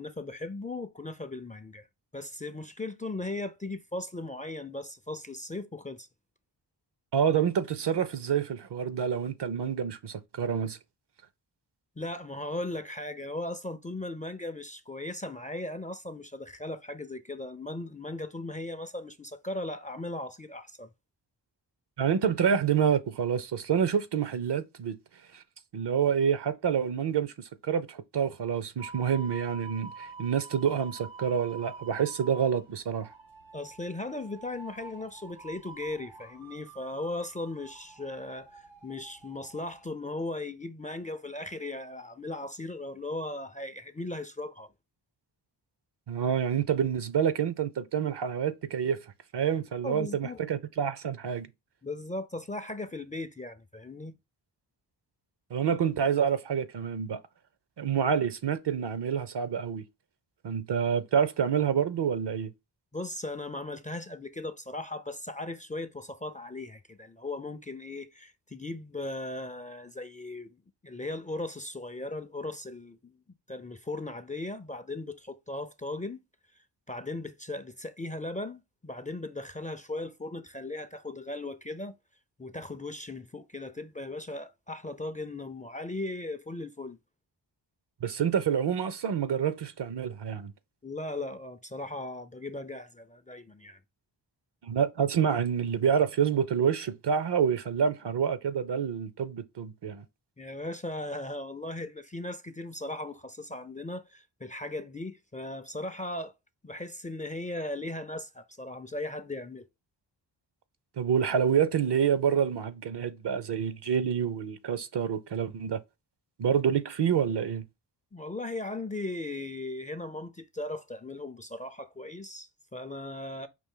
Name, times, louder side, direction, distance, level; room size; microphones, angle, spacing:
voice 1, 0.0-1.9 2.1-6.1 12.0-20.9 33.5-44.7 49.8-50.4 51.8-54.1 62.9-70.5 70.8-73.2 73.5-76.2 76.9-82.0 82.4-87.0 90.8-93.8 100.4-106.3 106.6-109.7 118.1-123.5, left 2 dB, 20° left, 0.4 m, -37 dB
voice 2, 7.1-10.8 22.0-25.0 25.3-25.4 25.7-33.1 46.1-49.0 49.3-51.5 55.5-57.2 57.8-59.8 60.4-62.5 88.0-90.5 94.6-100.0 111.0-115.8 116.4-117.6, right 7 dB, 60° right, 0.7 m, -27 dB
sound 1, 28.8-39.8, right 3 dB, 85° right, 1.6 m, -47 dB
5.4 x 2.6 x 3.7 m
cardioid pair, 55°, 45 cm